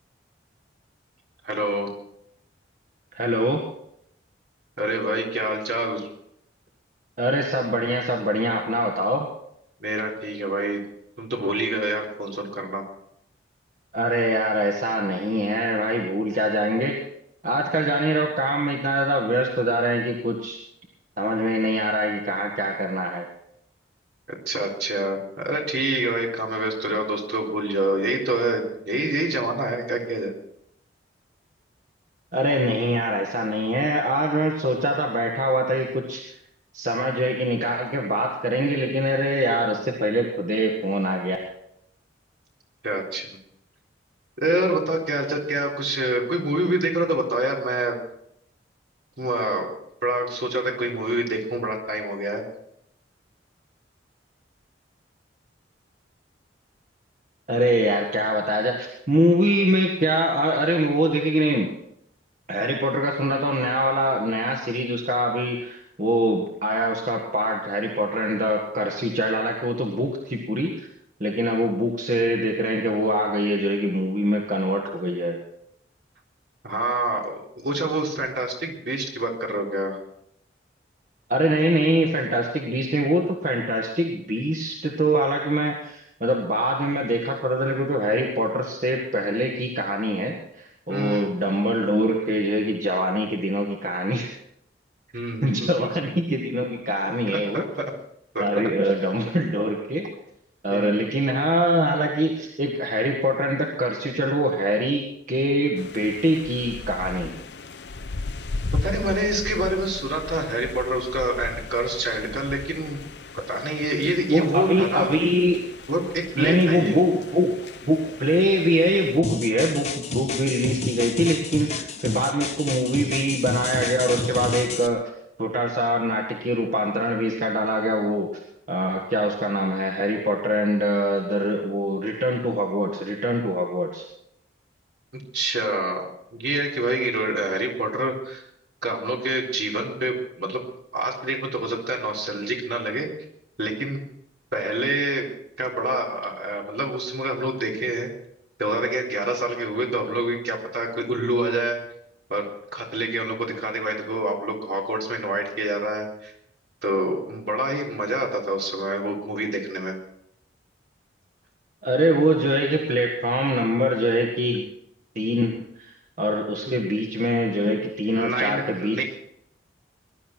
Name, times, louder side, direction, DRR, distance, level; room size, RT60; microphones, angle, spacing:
voice 1, 1.4-1.9 4.8-6.1 9.8-10.8 11.2-12.8 24.5-30.3 42.8-43.4 44.4-48.0 49.2-49.8 50.0-52.4 76.6-80.0 90.9-91.4 95.1-95.7 96.0-96.1 97.3-97.9 98.3-98.5 100.7-101.1 108.8-113.0 113.5-115.1 115.9-117.0 135.3-138.4 138.8-140.6 140.9-143.1 143.6-144.0 144.5-145.3 145.6-148.1 148.6-151.8 152.3-156.3 156.8-160.0 168.1-169.0, right 1 dB, 65° right, -1 dB, 3.9 m, -26 dB
voice 2, 3.1-3.6 7.2-9.3 13.9-17.0 17.4-20.6 21.2-23.3 32.3-36.2 36.7-41.4 57.5-61.7 62.5-70.9 71.2-75.4 81.3-94.3 95.4-97.7 98.4-100.1 100.6-107.4 114.3-115.7 116.4-117.6 117.8-125.0 125.4-128.4 128.7-134.1 161.8-164.6 165.2-169.0, equal, 45° right, 1 dB, 1.7 m, -23 dB
sound 1, 105.8-119.2, left 3 dB, 70° left, 0.7 m, -36 dB
sound 2, 119.2-124.9, left 3 dB, 40° left, 1.1 m, -30 dB
21.0 x 12.0 x 4.5 m, 0.72 s
head